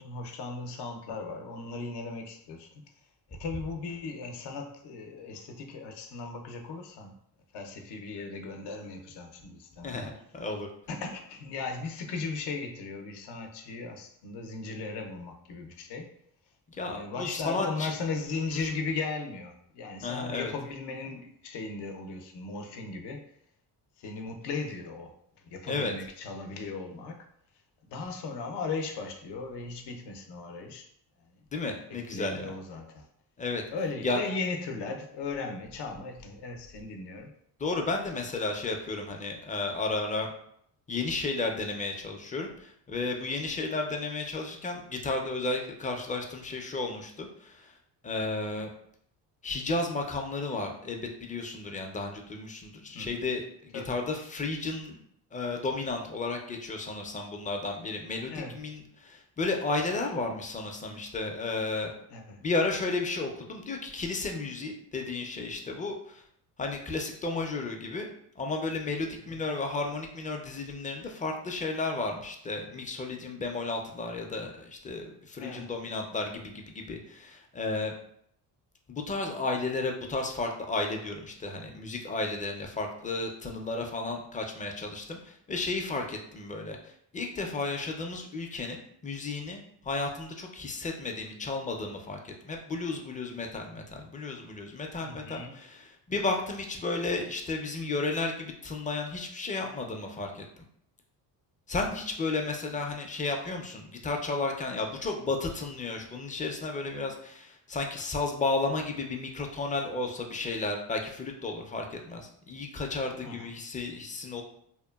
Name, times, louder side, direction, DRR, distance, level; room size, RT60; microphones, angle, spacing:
voice 1, 0.0-2.8 3.3-7.1 7.5-10.1 10.9-16.1 16.8-23.2 24.0-27.3 27.8-30.9 31.9-33.1 33.7-37.3 52.9-53.2 53.7-53.9 58.3-58.6 60.8-61.0 62.1-62.4 69.3-69.4 75.4-75.7 95.0-95.6 108.0-108.1 113.2-113.5, left 4 dB, 70° left, 4 dB, 0.6 m, -37 dB
voice 2, 9.8-10.7 16.8-17.9 20.0-20.5 25.7-25.9 31.5-32.5 33.4-33.6 34.0-34.2 37.6-40.3 40.9-47.7 48.0-48.7 49.4-55.0 55.3-61.9 62.4-66.2 66.6-68.1 68.4-78.0 78.9-86.8 87.1-100.4 101.7-114.4, left 3 dB, 20° left, 2 dB, 0.4 m, -33 dB
2.8 x 2.2 x 2.2 m, 0.70 s
cardioid pair, 80°, 42 cm